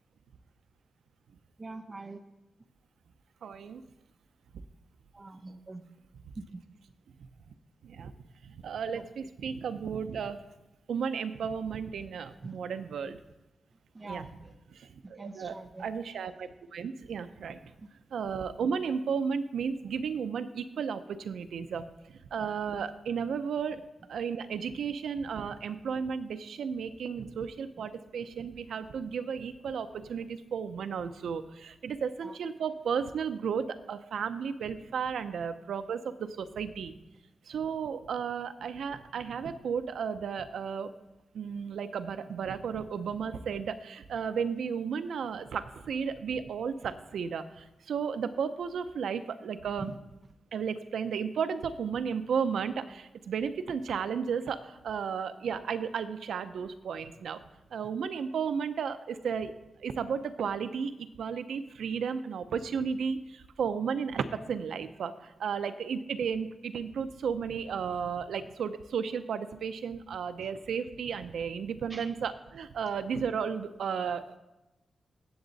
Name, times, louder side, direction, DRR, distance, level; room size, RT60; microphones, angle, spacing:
voice 1, 1.6-2.2 5.1-5.9 6.4-6.6 8.9-9.0 12.4-12.6 13.9-14.5 15.0-15.9 32.2-32.4 49.8-49.9 71.9-72.1, right 3 dB, 25° right, 8 dB, 0.8 m, -44 dB
voice 2, 3.4-3.8 7.8-8.1 8.4-10.4 10.9-13.2 14.0-14.3 14.7-17.6 18.1-23.8 24.1-37.0 37.5-40.9 41.3-49.9 50.5-57.4 57.7-59.5 59.8-74.4, right 6 dB, 85° right, 11 dB, 0.6 m, -34 dB
15.5 x 7.3 x 4.0 m, 0.99 s
wide cardioid pair, 155°, 0 cm